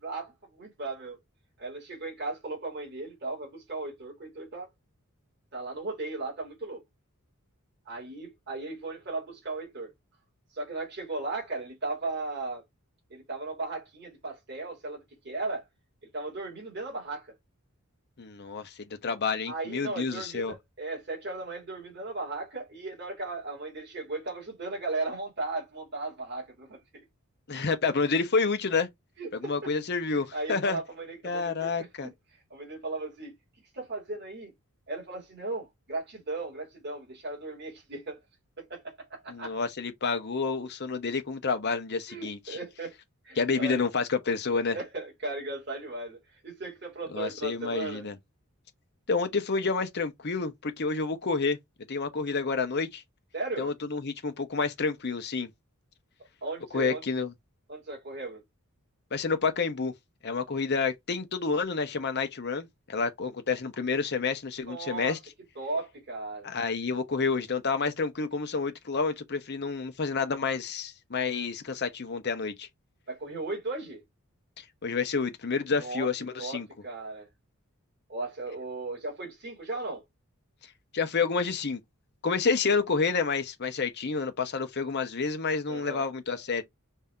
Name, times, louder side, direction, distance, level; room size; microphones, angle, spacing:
voice 1, 0.0-1.2 1.6-4.7 5.5-6.8 7.9-9.9 10.5-12.6 13.1-15.6 16.1-17.3 19.5-27.0 29.2-29.7 30.3-32.1 32.5-33.3 33.7-34.5 34.9-38.2 38.6-39.6 42.1-42.9 43.2-43.8 44.7-48.1 53.3-53.7 56.4-57.0 57.7-58.4 64.6-65.2 65.6-66.5 73.1-74.0 75.8-76.1 76.4-77.3 78.1-80.0 85.7-86.1, right 2 dB, 50° right, 2.5 m, -36 dB
voice 2, 18.2-20.5 27.5-28.9 29.3-30.8 31.2-32.1 39.3-42.6 43.4-44.8 47.1-48.2 49.1-51.6 51.9-53.0 53.6-55.5 56.7-57.3 59.1-59.9 60.2-65.2 66.4-72.7 74.6-76.7 80.9-81.8 82.2-86.6, left 4 dB, 50° left, 0.8 m, -29 dB
5.4 x 2.7 x 3.6 m
head